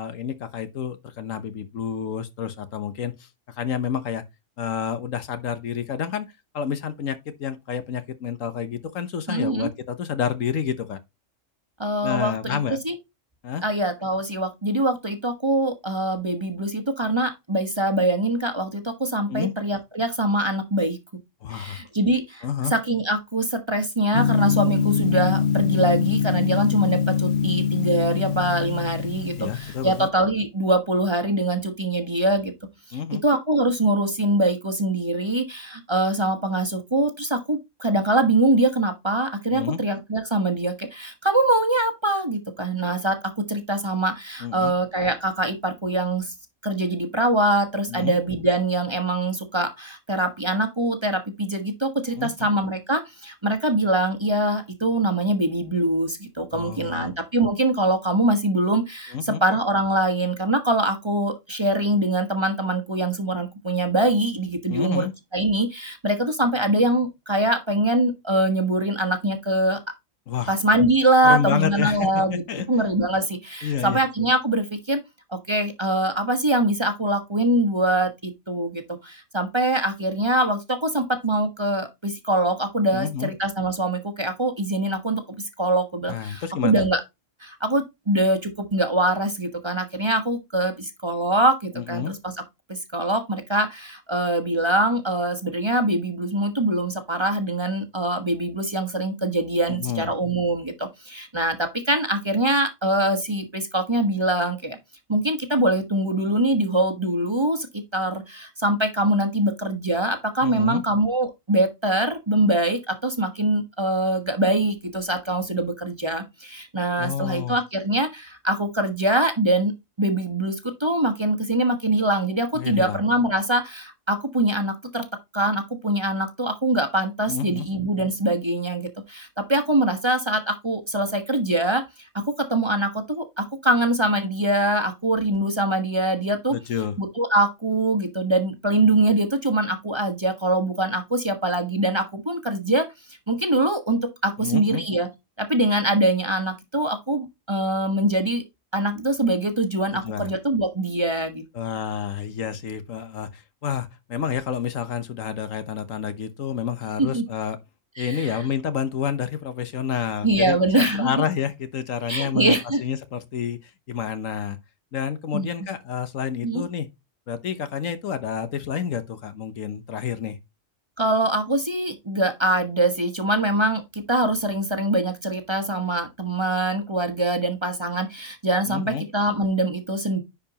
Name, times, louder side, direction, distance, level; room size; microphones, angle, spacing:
voice 1, 0.0-3.3 3.6-4.2 4.6-6.3 6.5-11.0 12.0-12.8 13.4-13.6 19.3-19.5 21.4-21.8 22.4-22.7 29.4-30.1 32.9-33.2 39.5-39.8 44.4-44.7 47.9-48.1 52.2-52.5 56.5-57.1 59.1-59.4 64.7-65.1 70.3-70.5 71.2-72.7 73.6-74.0 82.9-83.3 86.1-86.8 91.8-92.1 99.7-100.1 110.4-110.8 117.0-117.6 122.5-123.0 127.3-127.7 136.5-137.0 144.4-144.8 150.0-150.3 151.5-157.6 158.0-162.5 162.8-163.6 163.9-164.6 164.9-166.9 167.3-170.4 178.7-179.0, left 8 dB, 75° left, 1.3 m, -29 dB
voice 2, 9.3-9.7 11.8-12.6 12.8-12.9 13.6-21.0 21.5-32.5 32.9-46.3 46.6-69.8 70.5-75.0 75.3-85.2 85.6-87.0 87.4-92.3 92.7-104.8 105.1-119.7 120.0-125.0 125.3-131.8 132.1-136.5 137.0-142.9 143.3-145.1 145.4-148.4 148.7-151.4 157.0-157.2 158.0-158.3 160.2-161.1 162.1-162.8 165.3-165.5 166.4-166.6 171.0-180.2, right 1 dB, 20° right, 1.2 m, -23 dB
Gong, 24.1-30.0, left 7 dB, 60° left, 0.9 m, -23 dB
10.5 x 4.7 x 2.8 m
omnidirectional pair, 1.4 m